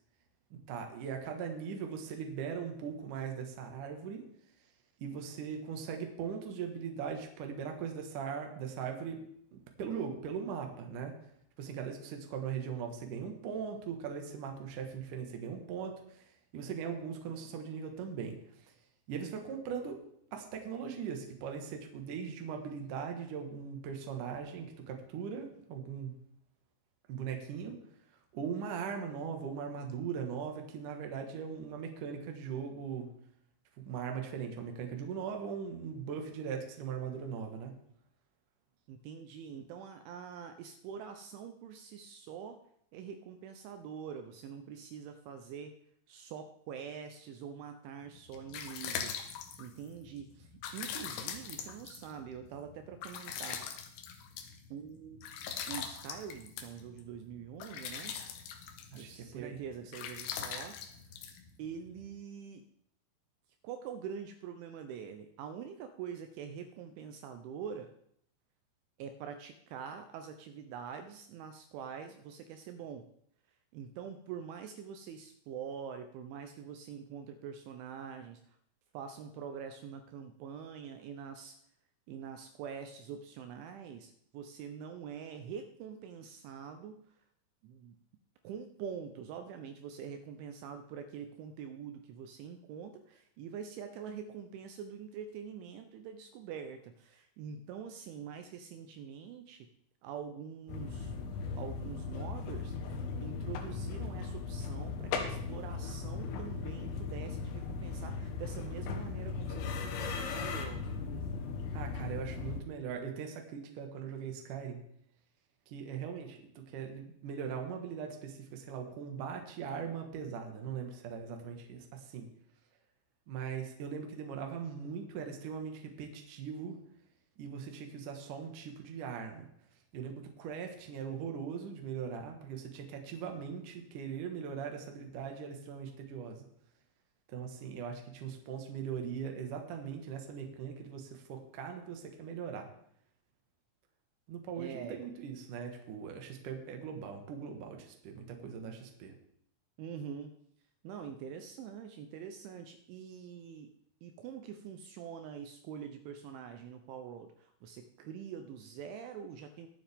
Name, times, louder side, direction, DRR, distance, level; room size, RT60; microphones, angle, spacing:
voice 1, 0.5-4.3 5.0-9.2 9.5-11.1 11.6-18.7 19.1-20.0 20.3-26.2 27.1-27.8 28.3-33.1 33.8-37.7 58.9-59.6 111.7-114.8 115.7-122.3 123.3-126.8 127.4-129.5 129.9-136.5 137.3-142.7 144.3-149.1, right 7 dB, 65° right, 3 dB, 2.2 m, -40 dB
voice 2, 38.9-42.6 42.9-45.7 46.1-49.3 49.6-53.6 54.7-55.3 55.7-58.2 58.9-60.8 61.6-62.6 63.6-67.9 69.0-73.1 73.7-78.6 78.9-81.6 82.1-87.2 87.6-88.0 88.4-99.7 100.0-101.1 101.6-110.8 144.6-145.0 149.8-150.3 150.8-153.7 154.0-159.7, right 7 dB, 80° right, 7 dB, 2.9 m, -45 dB
sound 1, 48.1-62.0, left 7 dB, 70° left, 2.7 m, -43 dB
sound 2, 100.7-112.6, left 4 dB, 90° left, 4.0 m, -38 dB
22.5 x 7.6 x 3.6 m, 0.70 s
omnidirectional pair, 5.9 m